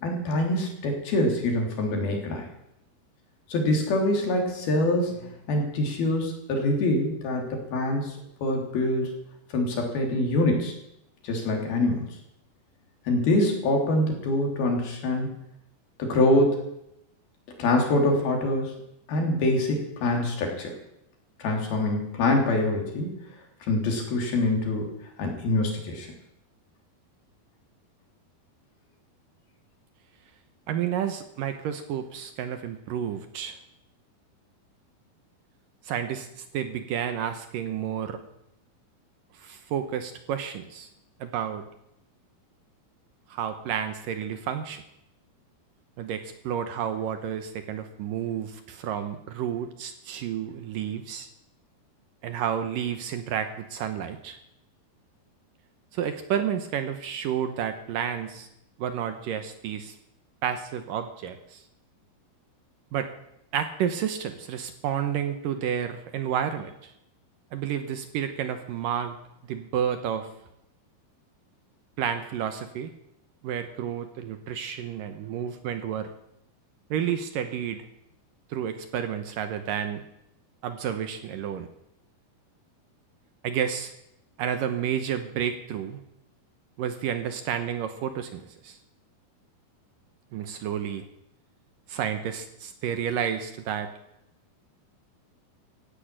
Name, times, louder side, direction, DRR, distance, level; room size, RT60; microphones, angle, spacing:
voice 1, 0.0-2.5 3.5-9.1 9.5-10.7 11.2-12.1 13.1-15.3 16.0-16.6 17.6-18.7 19.1-20.7 21.4-23.1 23.7-26.1, left 1 dB, 70° left, 2 dB, 5.0 m, -25 dB
voice 2, 30.7-33.6 35.8-38.2 39.3-40.9 41.2-41.6 43.3-44.8 46.0-51.3 52.2-54.4 55.9-58.5 58.8-60.0 60.4-61.6 62.9-63.1 63.5-66.9 67.5-69.2 69.4-70.3 72.0-72.9 73.4-76.1 76.9-77.9 78.5-80.0 80.6-81.7 83.4-83.9 84.4-86.0 86.8-88.8 90.3-91.1 91.9-93.9, right 9 dB, 70° right, 8 dB, 2.4 m, -30 dB
15.5 x 10.0 x 8.9 m, 0.80 s
omnidirectional pair, 4.6 m